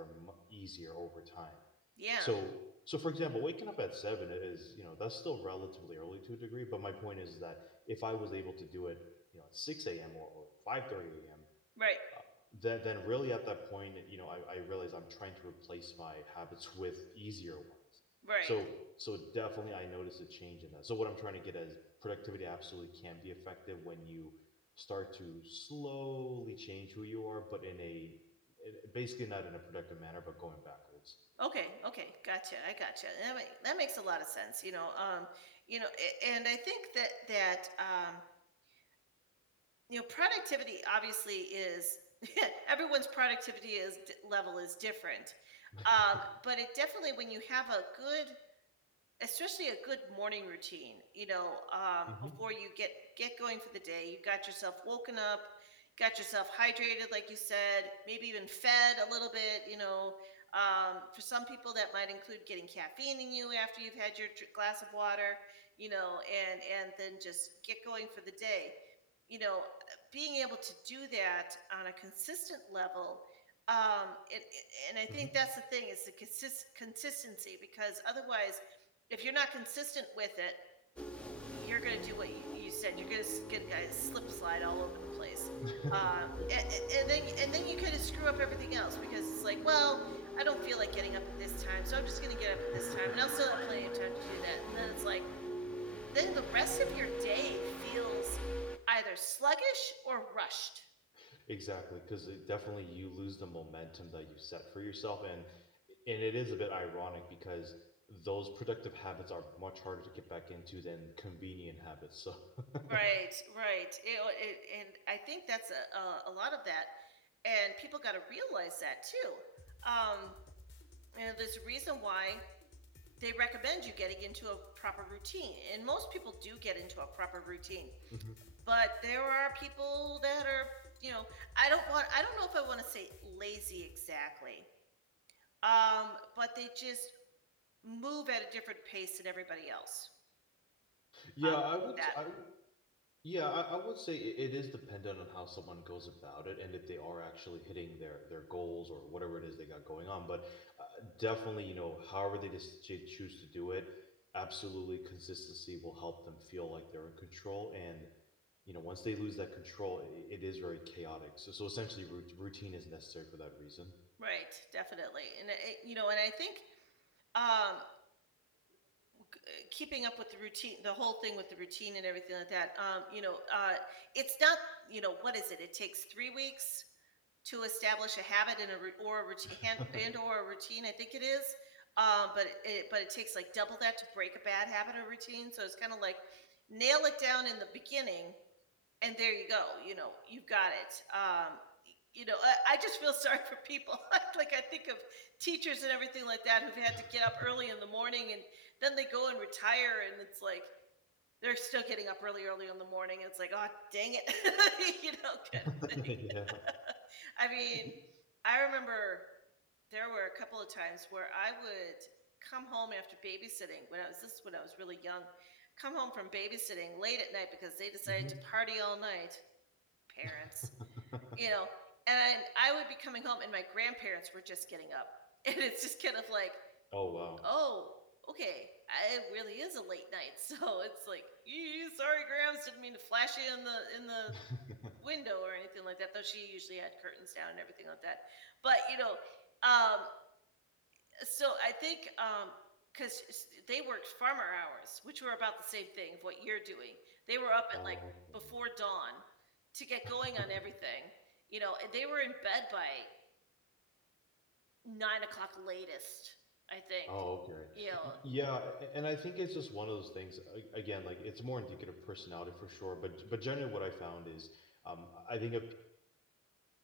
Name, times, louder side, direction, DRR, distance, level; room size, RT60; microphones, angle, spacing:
voice 1, 0.0-1.6 2.2-2.6 2.9-7.6 7.9-9.0 9.3-11.4 12.5-17.8 18.4-18.7 19.0-24.3 24.8-28.1 28.6-31.2 45.7-45.9 52.1-52.3 75.1-75.3 85.6-86.5 92.5-93.2 101.1-105.7 106.1-107.7 108.1-113.0 128.1-128.4 141.1-142.4 143.2-153.9 154.3-158.1 158.7-163.9 179.4-180.0 196.9-197.0 205.5-206.6 207.6-207.9 218.0-218.3 220.2-221.4 226.9-227.4 234.3-235.0 247.7-248.5 250.0-250.5 257.1-265.7, left 1 dB, 25° left, 7 dB, 4.1 m, -43 dB
voice 2, 2.0-2.3 11.8-12.0 18.2-18.5 31.4-38.2 39.9-42.0 42.2-48.4 49.2-52.1 52.4-68.1 68.4-68.7 69.3-73.2 73.7-78.6 79.1-80.5 81.6-85.5 85.9-95.2 96.1-98.4 98.9-100.8 112.9-116.9 117.4-119.4 119.8-120.3 121.1-122.4 123.2-127.9 128.7-130.7 131.0-134.6 135.6-137.1 137.8-140.1 141.4-141.6 142.0-142.1 164.2-166.5 167.3-167.8 169.4-174.6 174.9-176.8 177.4-186.4 186.7-188.3 189.0-191.6 192.1-200.6 201.4-205.6 207.1-207.9 208.4-209.2 209.9-212.0 212.4-219.4 220.1-220.5 221.4-221.7 222.1-225.0 225.4-226.5 227.4-227.9 228.3-234.3 235.0-239.4 239.6-240.1 241.1-242.5 242.9-246.9 247.3-248.0 248.3-249.2 249.7-251.1 251.5-253.1 254.8-256.3 256.7-257.1 257.8-258.2, right 5 dB, 55° right, 7 dB, 2.1 m, -37 dB
sound 1, 81.0-98.8, equal, 5° left, 2.1 m, -42 dB
sound 2, 119.6-134.0, left 1 dB, 60° left, 4.4 m, -57 dB
26.0 x 20.5 x 9.8 m, 0.76 s
head